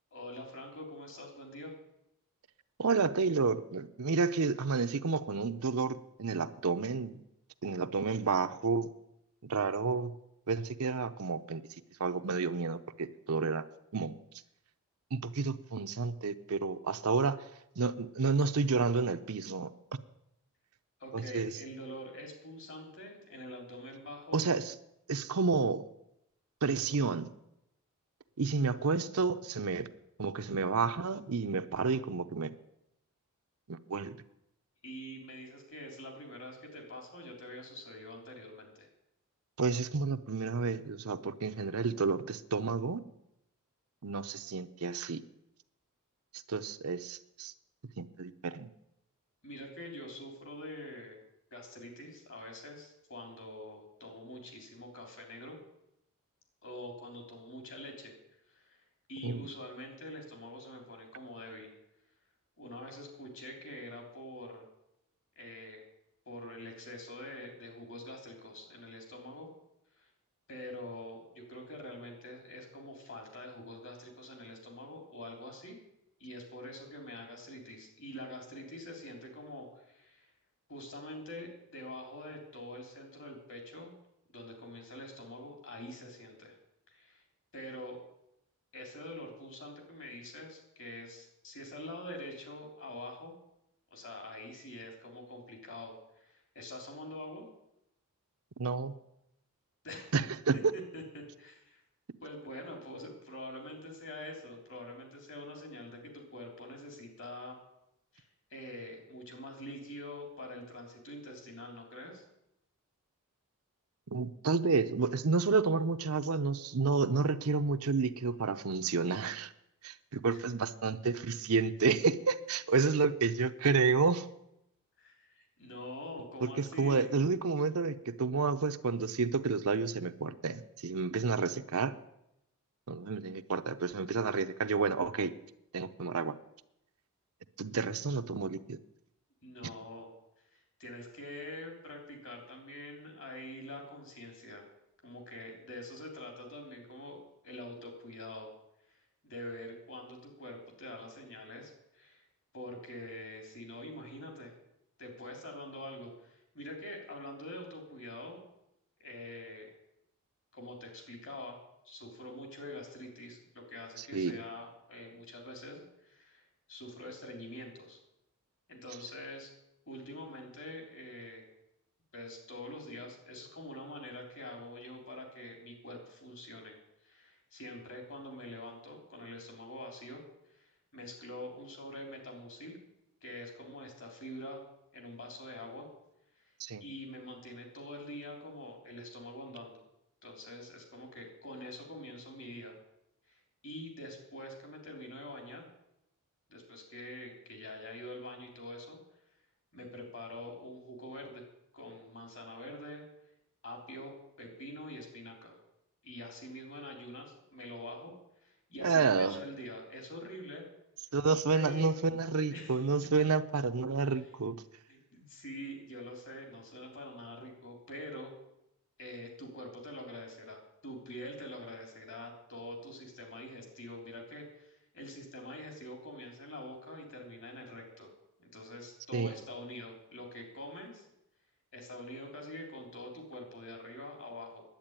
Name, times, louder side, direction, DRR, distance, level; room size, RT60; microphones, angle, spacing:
voice 1, 0.1-1.8 21.0-24.4 34.8-38.9 49.4-51.2 51.5-55.6 56.6-58.1 58.5-58.8 59.1-61.7 62.6-64.7 65.4-65.8 66.3-69.5 70.0-70.1 70.5-75.8 76.2-80.3 80.7-83.9 84.3-86.6 86.9-87.2 87.5-88.0 88.7-93.3 93.9-97.5 99.8-100.1 100.7-101.8 102.2-107.6 108.1-108.2 108.5-112.2 120.3-120.4 125.0-127.1 139.4-140.1 140.5-144.7 145.0-148.5 149.2-152.3 152.5-154.5 155.0-158.4 159.0-159.7 160.5-168.0 168.7-169.5 169.9-171.5 172.1-176.8 177.0-180.2 180.5-182.8 183.2-184.7 184.9-185.9 186.8-189.8 190.2-192.8 193.6-195.7 196.5-199.0 199.7-201.5 201.7-203.1 203.6-205.6 206.0-208.1 208.4-210.7 211.5-212.2 212.5-212.8 213.2-213.3 214.9-218.3 219.0-228.1 228.4-231.1 231.7-234.6, left 1 dB, 60° left, 3 dB, 3.6 m, -45 dB
voice 2, 2.8-7.2 7.6-8.9 9.4-10.1 10.5-11.6 12.0-13.6 13.9-14.1 15.1-17.4 17.8-19.7 21.1-21.5 24.3-24.7 25.1-25.8 26.6-27.3 28.4-29.9 30.2-32.5 33.7-34.2 39.6-43.0 44.0-45.2 46.5-47.5 48.0-48.7 59.2-59.4 98.6-98.9 100.1-100.6 114.1-119.5 119.8-124.2 126.8-131.9 132.9-135.3 135.7-136.3 137.6-138.8 164.0-164.4 186.6-186.8 208.8-209.4 211.1-214.6 229.1-229.3, right 4 dB, 80° right, 10 dB, 0.7 m, -30 dB
10.5 x 8.9 x 9.0 m, 0.82 s
head